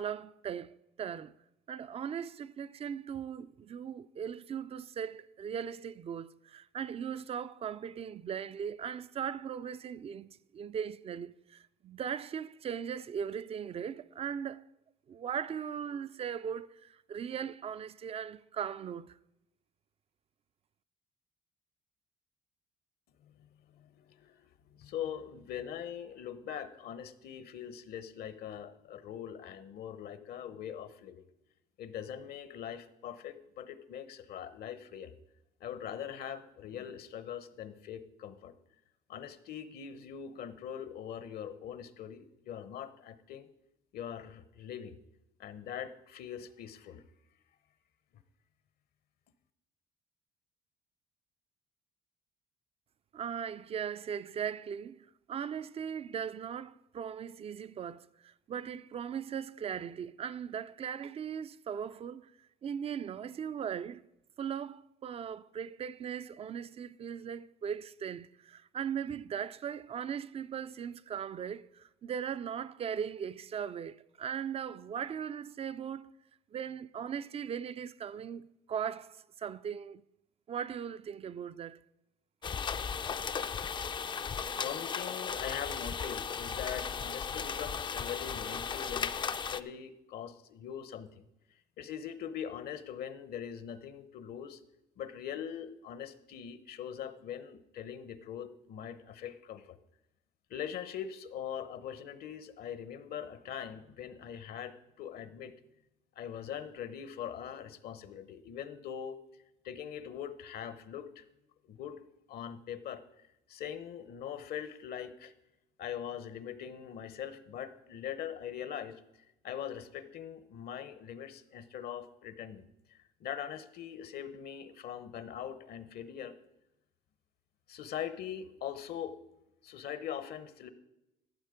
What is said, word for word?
long ti- term. And honest reflection to you helps you to set realistic goals, and you stop competing blindly and start progressing in- intentionally. That shift changes everything, right? And what you will say about real honesty and calm note? So when I look back, honesty feels less like a, a role and more like a way of living. It doesn't make life perfect, but it makes ra- life real. I would rather have real struggles than fake comfort. Honesty gives you control over your own story. You are not acting, you are living, and that feels peaceful. Ah, yes, exactly. Honesty does not promise easy paths, but it promises clarity, and that clarity is powerful. In a noisy world full of uh, protectiveness, honesty feels like great strength, and maybe that's why honest people seems calm, right? They are not carrying extra weight. And uh, what you will say about when honesty, when it is coming, costs something? What you will think about that? One thing I have noticed is that honesty becomes very meaningful when it actually costs you something. It's easy to be honest when there is nothing to lose, but real honesty shows up when telling the truth might affect comfort. Relationships or opportunities, I remember a time when I had to admit I wasn't ready for a responsibility, even though taking it would have looked good on paper. Saying no felt like I was limiting myself, but later I realized I was respecting my limits instead of pretending. That honesty saved me from burnout and failure. Society also society often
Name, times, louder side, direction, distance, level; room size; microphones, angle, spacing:
voice 1, 0.0-1.3 1.7-14.6 15.1-19.2 53.1-62.3 62.6-64.1 64.4-76.1 76.5-80.0 80.5-81.8, right 8 dB, 35° right, 0.4 m, -39 dB
voice 2, 23.7-31.2 31.8-35.1 35.6-38.5 39.1-43.4 43.9-45.0 45.4-47.0 84.6-91.3 91.8-94.6 95.0-99.8 100.5-105.5 106.2-109.2 109.6-111.2 111.6-112.0 112.3-113.0 113.5-115.3 115.8-119.0 119.4-122.6 122.9-126.3 127.7-129.2 129.6-130.7, left 9 dB, 65° left, 0.9 m, -42 dB
sound 1, 82.4-89.6, left 6 dB, 30° left, 0.4 m, -36 dB
13.5 x 7.4 x 5.0 m
cardioid pair, 110°, 17 cm